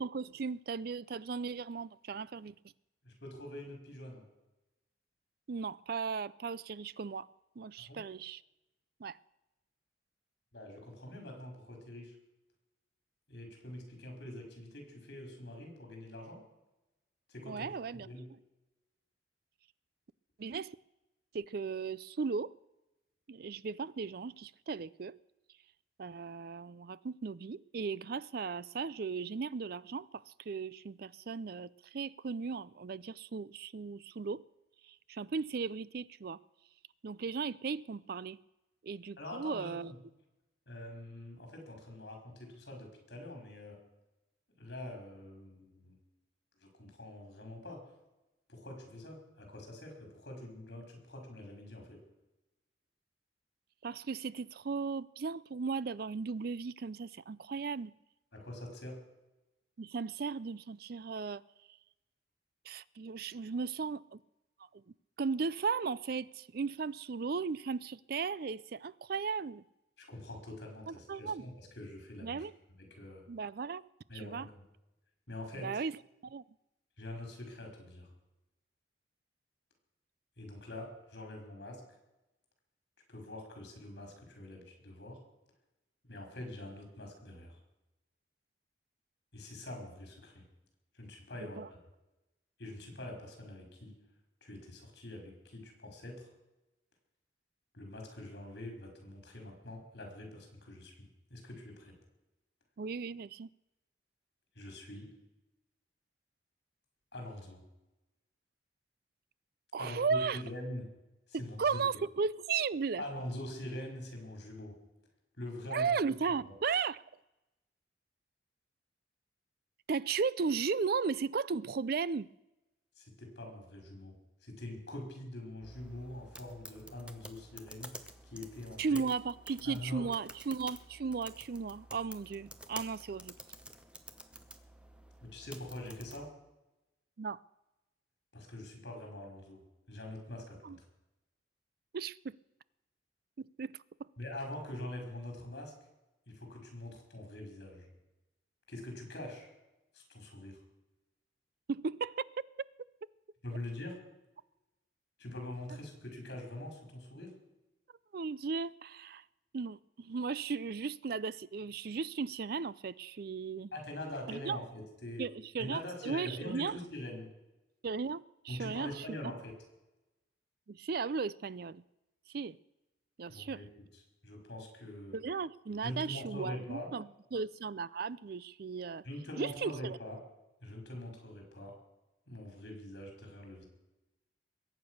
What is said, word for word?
ton costume, t'as, be- t'as besoin de mes virements, donc tu vas rien faire du tout. Je peux trouver une pigeonne. Non, pas, pas aussi riche que moi. Moi, je suis Ah super bon? riche. Ouais. Bah, je comprends mieux maintenant pourquoi tu es riche. Et tu peux m'expliquer un peu les activités que tu fais euh, sous-marine pour gagner de l'argent? C'est quoi ton Ouais, ouais, bien sûr. business? Business, c'est que sous l'eau, je vais voir des gens, je discute avec eux, euh, on raconte nos vies, et grâce à ça, je génère de l'argent parce que je suis une personne euh, très connue, on on va dire, sous, sous, sous l'eau. Je suis un peu une célébrité, tu vois. Donc les gens, ils payent pour me parler. Et du Alors coup, attends deux euh, secondes. Euh, en fait, tu es en train de me raconter tout ça depuis tout à l'heure, mais euh, là, euh, je comprends vraiment pas. Pourquoi tu fais ça? À quoi ça sert? Et pourquoi tu, tu- pourquoi tu me l'as jamais dit en fait? parce que c'était trop bien pour moi d'avoir une double vie comme ça, c'est incroyable. À quoi ça te sert? Mais ça me sert de me sentir... euh, je, je me sens comme deux femmes en fait. Une femme sous l'eau, une femme sur terre, et c'est incroyable. Je comprends totalement ta Incroyable. situation parce que je fais la Bah même oui, chose avec euh, bah voilà, tu vois. Myron. Mais en Bah fait, oui, c'est incroyable. j'ai un autre secret à te dire. Et donc là, j'enlève mon masque. Tu peux voir que c'est le masque que tu avais l'habitude de voir. Mais en fait, j'ai un autre masque derrière. Et c'est ça mon vrai secret. Je ne suis pas C'est Ewan. quoi? Et je ne suis pas la personne avec qui tu étais sorti, avec qui tu penses être. Le masque que je vais enlever va te montrer maintenant la vraie personne que je suis. Est-ce que tu es prête? Oui, oui, vas-y. Je suis Alonso. Alonso Sirène, c'est mon Comment jumeau. c'est possible? Alonso Sirène, c'est mon jumeau. Le vrai Ah, mais Alonso, c'est ça, moi. t'as tué ton jumeau, mais c'est quoi ton problème? C'était pas mon vrai jumeau. C'était une copie de mon jumeau en forme de Alonso Sirène qui était en fait Tue-moi, par pitié, un homme. tue-moi, tue-moi, tue-moi, tue-moi. Oh mon Dieu. Ah non, c'est horrible. Mais tu sais pourquoi j'ai fait ça? Non. Parce que je suis pas vraiment Alonso. J'ai un autre masque à te montrer. Je peux- c'est trop. Mais avant que j'enlève mon autre masque, il faut que tu montres ton vrai visage. Qu'est-ce que tu caches sous ton sourire? Tu peux me le dire? Tu peux me montrer ce que tu caches vraiment sous ton sourire? Mon Dieu. Non. Moi, je suis juste nada, euh, je suis juste une sirène en fait. Je suis, Ah, t'es nada, je t'es suis rien rien. en fait. Je, T'es je suis t'es rien. nada Ouais, sirène, je suis rien du rien. tout sirène. Je suis rien. Je Donc suis tu rien. parles Je suis espagnol rien. en fait. Si, hablo espagnol. Si, bien Bon, sûr. bah écoute, je pense Je que suis rien. Je suis je ne nada. te Je suis montrerai walou. pas. Un peu aussi en arabe. Je suis euh, Je ne te juste une montrerai sirène. pas. Je ne te montrerai pas mon vrai visage derrière le vide.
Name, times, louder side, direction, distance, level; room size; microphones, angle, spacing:
voice 1, 0.0-2.6 5.5-7.3 7.6-8.4 9.0-9.2 17.5-18.1 20.4-20.8 21.3-22.5 23.3-25.2 26.0-34.4 34.9-36.4 37.0-38.4 38.8-39.9 53.8-57.9 59.8-61.4 62.7-64.2 65.2-69.6 70.9-71.5 72.2-72.5 73.3-73.9 74.1-74.5 75.6-76.0 76.2-76.4 91.6-91.7 102.8-103.5 109.7-110.4 111.3-113.0 115.7-117.0 119.9-122.3 128.8-133.3 137.2-137.4 140.6-140.8 141.9-142.4 143.4-144.1 151.7-152.2 158.1-159.2 159.5-163.7 164.3-164.6 165.2-166.8 167.8-169.1 170.7-171.8 172.3-172.6 173.2-173.6 175.1-179.0 179.4-180.0, right 5 dB, 55° right, 0.4 m, -36 dB
voice 2, 3.0-4.2 7.8-8.0 10.5-12.1 13.3-16.4 17.3-18.3 39.2-40.0 40.7-43.8 44.6-46.0 46.6-47.8 48.5-52.0 58.3-59.0 70.0-72.5 72.8-73.2 74.1-74.4 75.3-75.7 77.0-78.1 80.4-81.8 83.1-85.2 86.0-87.6 89.3-90.5 91.0-91.8 92.6-94.0 94.4-96.3 97.7-102.0 104.6-105.1 107.1-107.6 109.8-110.9 111.3-111.8 113.0-114.8 115.4-115.9 116.4-116.6 123.0-124.1 124.4-127.9 128.2-129.0 129.6-130.1 135.2-136.3 138.3-139.6 139.9-140.8 144.2-145.7 146.3-147.9 148.7-149.5 149.9-150.6 153.4-154.0 155.2-157.3 163.7-165.3 165.6-167.3 168.5-169.5 173.3-173.7 174.2-175.2 175.8-176.9 179.0-180.2 180.6-181.7 182.3-183.6, left 1 dB, 65° left, 5.5 m, -44 dB
Typing click computer, 125.6-136.3, right 1 dB, 5° right, 1.0 m, -51 dB
21.5 x 8.9 x 6.5 m
head